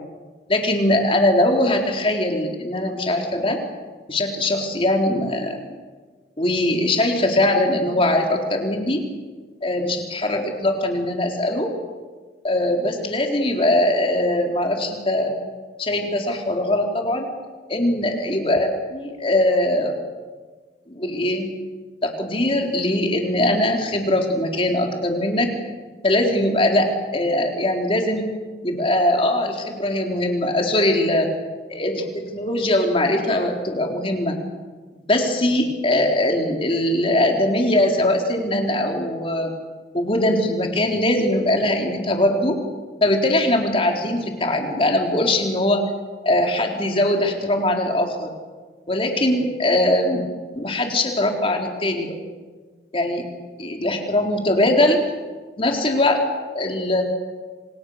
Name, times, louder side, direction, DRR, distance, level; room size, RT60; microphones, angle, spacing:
voice 1, 0.5-3.6 4.1-5.7 6.4-9.0 9.6-11.7 12.4-15.3 15.8-17.3 17.7-20.0 20.9-21.5 22.0-25.5 26.0-28.3 28.6-31.3 31.7-34.4 35.1-39.5 39.9-42.6 43.0-45.8 46.2-48.3 48.9-50.2 50.6-52.2 52.9-53.2 53.6-55.0 55.6-56.2 56.5-57.0, left 1 dB, 30° left, 1 dB, 4.0 m, -21 dB
27.5 x 27.0 x 6.7 m, 1.4 s
head